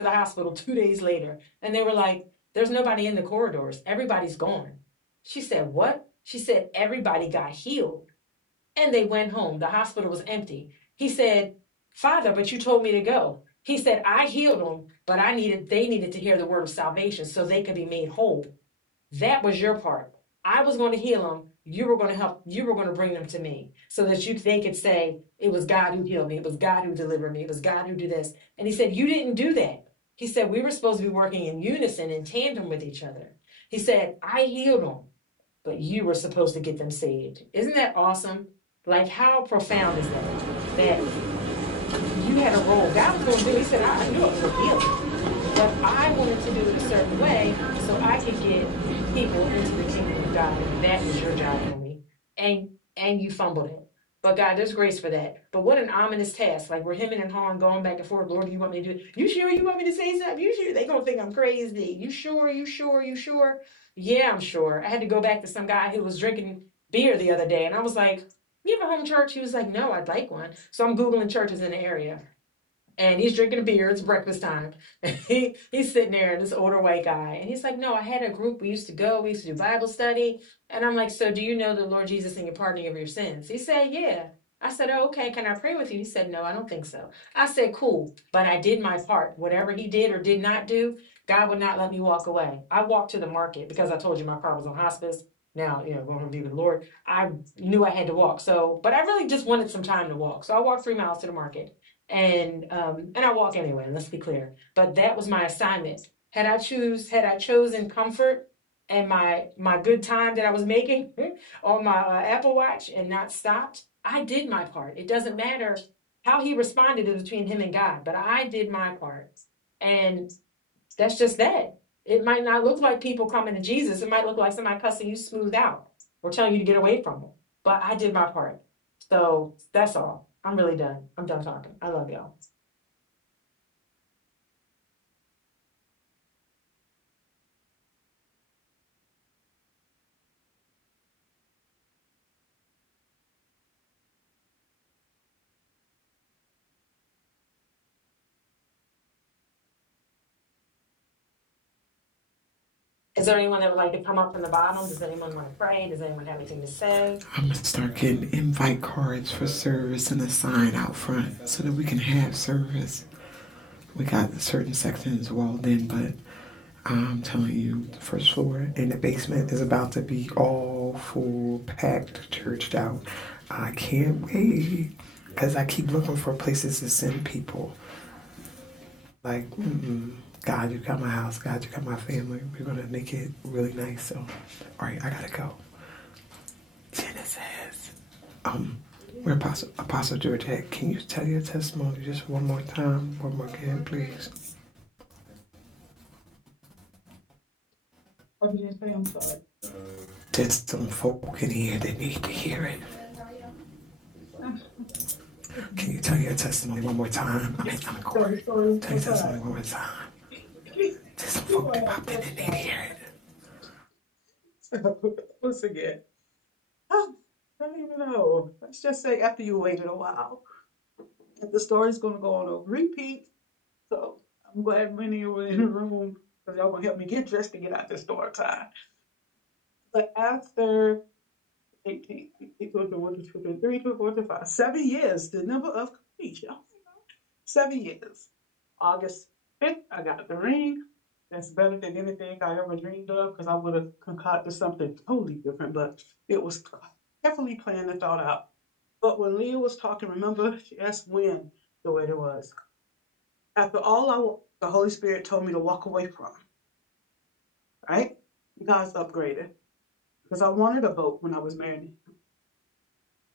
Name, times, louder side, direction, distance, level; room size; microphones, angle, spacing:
voice 1, 0.0-1.3 1.6-2.2 2.5-4.7 5.3-6.0 6.3-8.0 8.8-10.6 11.0-11.5 12.0-13.3 13.7-14.8 15.1-18.4 19.1-20.0 20.4-21.4 21.7-23.6 23.9-25.1 25.4-28.3 28.6-29.8 30.2-33.3 33.7-35.0 35.6-38.4 38.9-40.3 40.8-41.0 42.1-45.0 45.5-48.7 49.1-51.9 52.4-52.6 53.0-53.8 54.2-63.5 64.0-66.5 66.9-68.2 68.6-72.2 73.0-80.3 80.7-84.3 84.6-88.1 88.3-90.9 91.3-95.1 95.5-96.8 97.1-101.6 102.1-104.5 104.8-106.0 106.3-108.4 108.9-113.7 114.0-115.8 116.2-119.2 119.8-120.2 121.0-121.7 122.1-125.8 126.2-127.3 127.6-128.5 129.1-129.5 129.7-130.2 130.4-132.3 153.2-157.2, left 2 dB, 40° left, 1.1 m, -24 dB
sound 1, 39.7-51.7, right 1 dB, 30° right, 0.9 m, -28 dB
voice 2, 156.3-194.6 195.3-195.4 197.1-197.2 199.2-199.3 199.6-208.3 208.8-210.8 211.2-213.8, equal, ahead, 0.6 m, -29 dB
voice 3, 198.4-199.4 204.4-204.9 205.5-206.0 208.1-209.6 210.3-210.4 210.7-210.9 211.5-212.7 214.7-215.1 215.4-216.0 216.9-217.1 217.6-220.4 221.4-223.2 223.9-224.1 224.5-226.1 226.5-228.8 229.9-231.0 231.8-232.3 232.6-235.9 236.2-236.6 236.9-237.0 237.5-238.1 238.8-239.2 239.6-240.8 241.3-245.9 246.3-246.6 247.2-248.4 249.0-251.5 251.8-252.4 253.6-254.3 254.6-256.3 257.9-258.1 258.7-259.5 260.3-262.1, left 4 dB, 90° left, 0.6 m, -27 dB
5.6 x 2.2 x 2.4 m
head